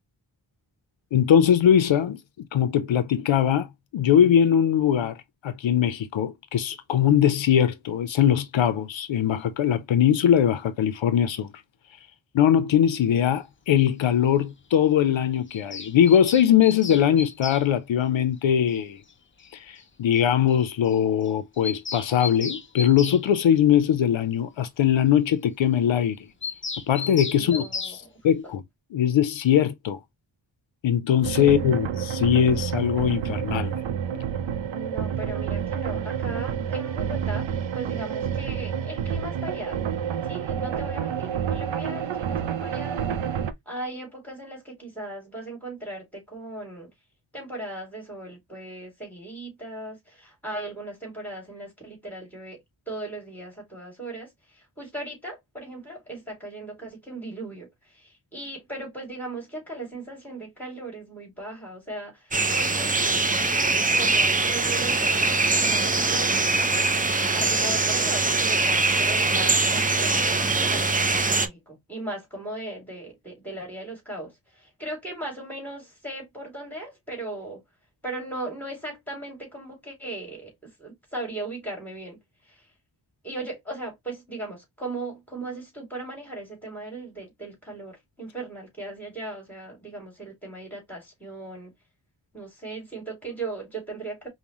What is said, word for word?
Entonces, Luisa, como te platicaba, yo vivía en un lugar aquí en México que es como un desierto, es en Los Cabos, en Baja, Ca- la península de Baja California Sur. No, no tienes idea el calor todo el año que hay. Digo, seis meses del año está relativamente, digámoslo, pues pasable, pero los otros seis meses del año, hasta en la noche te quema el aire. Aparte de que es un lugar No. seco, es desierto. Entonces, sí es algo infernal. No, pero mira que no. Acá en Bogotá, pues digamos que el clima es variado. Sí, no te voy a mentir. Colombia es muy variado. Hay épocas en las que quizás vas a encontrarte con temporadas de sol pues seguiditas. Hay algunas temporadas en las que literal llueve todos los días a todas horas. Justo ahorita, por ejemplo, está cayendo casi que un diluvio. Y, pero pues digamos que acá la sensación de calor es muy baja, o sea, es muy difícil como sentir el sol constantemente. ¿Alguna vez pasaste que de pronto por alguna situación específica en específico y más como de, de, de- del área de Los Cabos? Creo que más o menos sé por dónde es, pero, pero no, no exactamente como que eh, s- sabría ubicarme bien. Y oye, o sea, pues digamos, ¿cómo, cómo haces tú para manejar ese tema del, del, del calor infernal que hace allá? O sea, digamos, el tema de hidratación, no sé, siento que yo, yo tendría que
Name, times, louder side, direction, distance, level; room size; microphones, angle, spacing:
voice 1, 1.1-2.2 2.5-5.2 5.4-11.5 12.3-19.0 19.5-26.3 26.9-28.0 28.2-28.6 28.9-30.0 30.8-33.7 34.1-34.2, left 9 dB, 80° left, 0.5 m, -21 dB
Bird vocalization bird call bird song, 15.5-17.6 19.1-19.2 19.4-19.5 19.8-19.9 20.2-20.3 20.5-20.6 20.8-21.0 21.2-23.2 26.4-28.0, left 4 dB, 25° left, 0.5 m, -34 dB
voice 2, 27.3-28.2 31.4-31.5 34.7-37.5 37.7-39.8 40.2-43.2 43.7-46.9 47.3-52.6 52.9-66.7 67.3-77.6 78.0-82.7 83.2-91.7 92.3-94.3, right 2 dB, 5° left, 2.5 m, -38 dB
sound 1, 31.2-43.5, right 8 dB, 80° right, 0.6 m, -29 dB
sound 2, 62.3-71.5, right 3 dB, 20° right, 0.5 m, -22 dB
5.3 x 2.1 x 2.9 m
wide cardioid pair, 110°, 45 cm